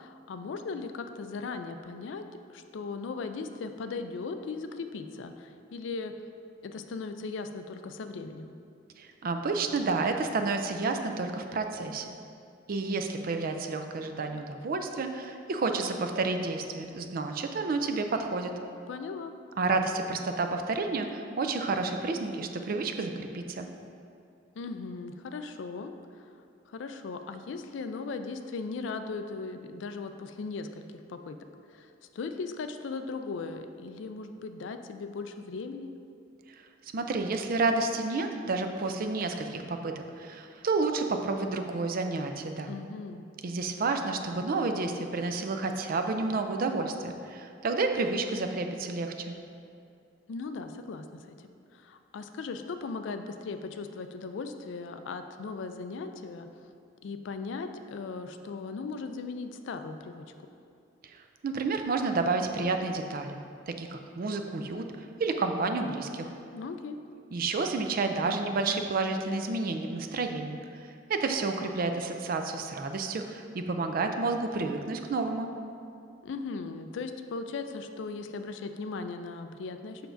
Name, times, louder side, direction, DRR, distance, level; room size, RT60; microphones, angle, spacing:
voice 1, 0.0-6.1 6.6-8.6 18.9-19.3 24.6-26.3 26.7-31.4 31.7-35.9 42.6-43.3 50.3-56.5 57.0-60.3 66.5-67.0 76.2-80.1, left 4 dB, 65° left, 8 dB, 0.4 m, -38 dB
voice 2, 9.0-12.2 12.7-18.5 19.6-23.7 36.9-42.7 43.4-49.3 61.0-63.4 63.7-66.3 67.3-70.6 71.1-75.5, right 3 dB, 50° right, 6 dB, 0.4 m, -30 dB
6.9 x 5.9 x 2.6 m, 2.5 s
head